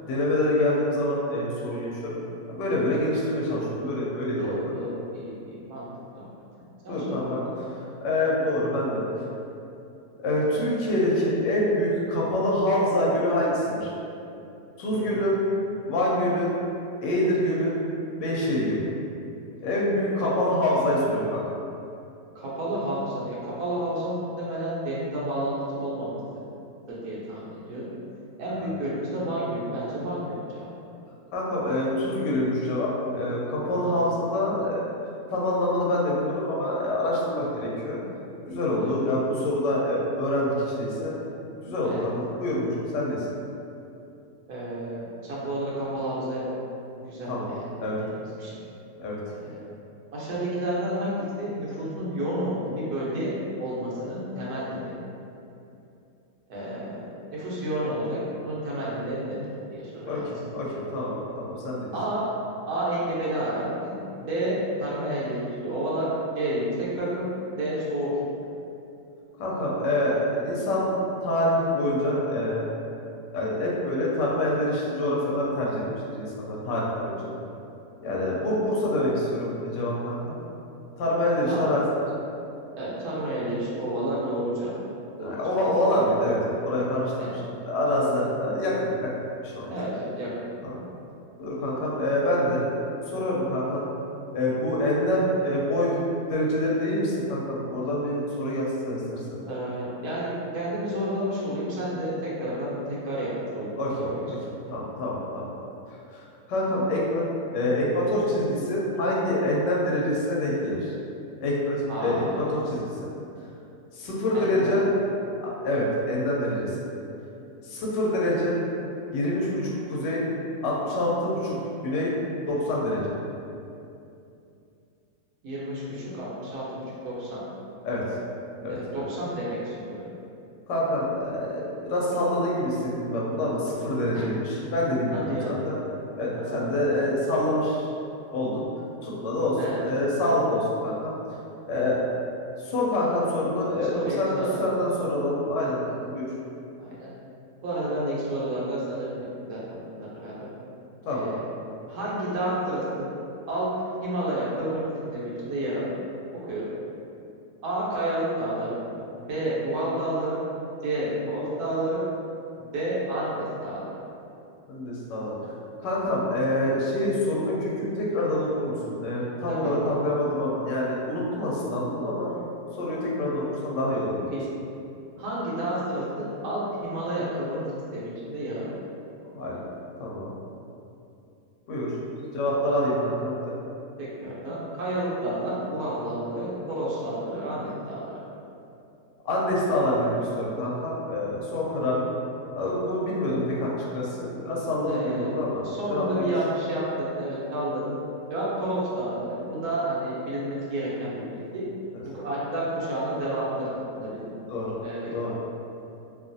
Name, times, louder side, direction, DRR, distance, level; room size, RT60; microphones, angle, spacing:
voice 1, 0.1-2.2 2.5-4.5 6.9-7.4 8.0-9.1 10.2-13.9 14.8-15.4 15.9-16.6 17.0-17.8 18.2-18.9 19.6-21.4 28.6-28.7 31.3-34.9 35.3-38.0 38.5-41.1 41.6-43.3 47.3-47.5 47.8-48.0 49.0-49.2 60.1-61.9 69.4-71.0 71.2-72.6 73.3-75.8 76.1-77.3 78.0-80.4 81.0-81.8 85.2-87.3 87.6-89.1 89.4-89.7 90.6-90.8 91.4-92.6 93.1-93.8 94.3-96.0 96.3-99.2 103.8-104.1 104.7-105.5 105.9-106.2 106.5-107.2 107.5-110.9 111.4-112.8 113.9-114.9 115.4-116.8 117.6-118.6 119.1-120.2 120.6-121.6 121.8-122.1 122.5-123.0 127.8-128.0 128.6-129.1 130.7-135.8 136.2-137.9 138.3-138.7 139.0-141.1 141.6-142.0 142.6-146.3 151.1-151.3 164.7-165.5 165.8-172.3 172.8-174.3 179.2-179.6 180.0-180.3 181.7-181.9 182.3-183.5 189.2-192.1 192.5-196.3 204.5-204.7 205.1-205.3, left 1 dB, 80° left, -4 dB, 1.2 m, -26 dB
voice 2, 4.4-5.9 6.1-6.3 6.8-7.6 14.9-15.2 20.2-20.3 22.3-26.4 26.9-27.9 28.4-30.7 33.6-34.1 38.8-39.0 41.8-42.1 44.5-46.5 47.1-48.6 49.3-49.6 50.1-55.0 56.5-59.4 59.7-60.6 61.9-62.3 62.7-66.1 66.3-68.1 81.5-81.7 82.8-84.7 85.2-85.6 87.2-87.3 89.7-90.3 90.6-90.8 99.4-103.7 104.0-104.2 111.9-112.6 114.3-114.8 125.4-127.4 128.6-130.0 134.1-134.3 135.1-135.6 136.3-137.0 139.6-139.8 143.8-144.6 146.8-147.1 147.6-150.5 151.1-151.4 151.9-153.1 153.5-153.7 154.0-154.9 155.1-155.8 156.4-156.7 157.6-158.8 159.1-160.4 160.8-162.1 162.6-163.9 169.5-169.7 174.3-174.4 175.2-177.6 177.9-178.7 184.0-188.1 194.9-195.3 195.6-198.0 198.3-201.7 202.0-204.4 204.8-205.3, right 1 dB, 65° right, -7 dB, 1.1 m, -30 dB
2.9 x 2.4 x 2.5 m, 2.7 s
omnidirectional pair, 1.9 m